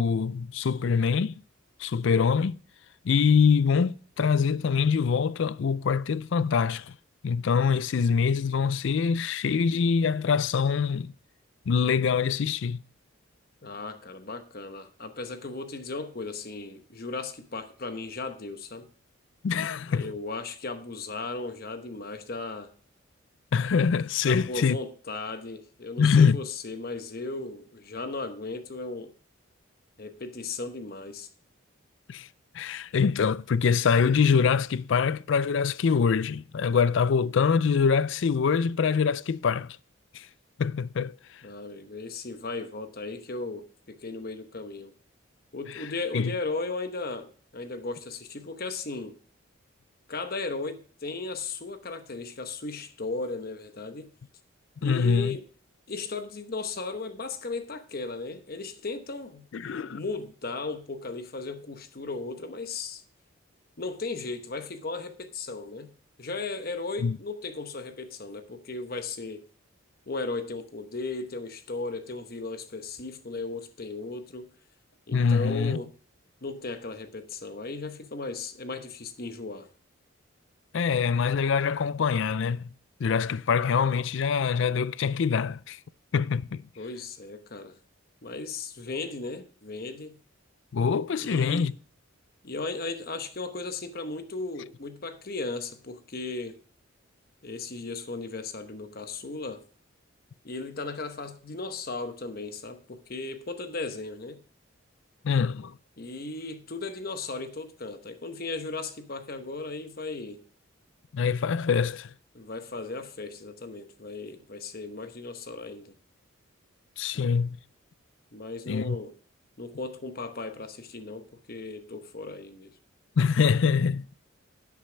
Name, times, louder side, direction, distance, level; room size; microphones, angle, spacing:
voice 1, 0.0-1.4 1.8-2.6 3.0-6.9 7.2-11.1 11.7-12.8 19.4-20.1 23.5-24.8 26.0-26.4 32.1-32.3 32.5-39.8 40.1-40.3 40.6-41.2 45.7-45.9 46.1-46.3 54.8-55.4 59.5-60.0 67.0-67.2 75.1-75.8 80.7-82.7 83.0-85.8 86.1-86.6 90.7-91.7 105.2-105.8 111.1-112.1 117.0-117.6 118.7-119.0 123.2-124.1, left 6 dB, 65° left, 0.4 m, -24 dB
voice 2, 13.6-18.9 19.9-22.7 24.2-29.1 30.0-31.3 41.4-44.9 45.5-49.2 50.1-54.1 54.8-55.4 55.9-59.5 59.9-63.0 63.8-65.9 66.2-69.4 70.1-74.5 75.1-75.9 76.4-79.7 86.8-87.8 88.2-90.2 91.2-91.7 92.4-96.6 97.4-99.6 100.4-104.4 106.0-110.4 112.3-115.9 117.1-117.3 118.3-119.1 119.6-122.8, left 3 dB, 45° left, 0.9 m, -36 dB
11.0 x 8.4 x 3.3 m
head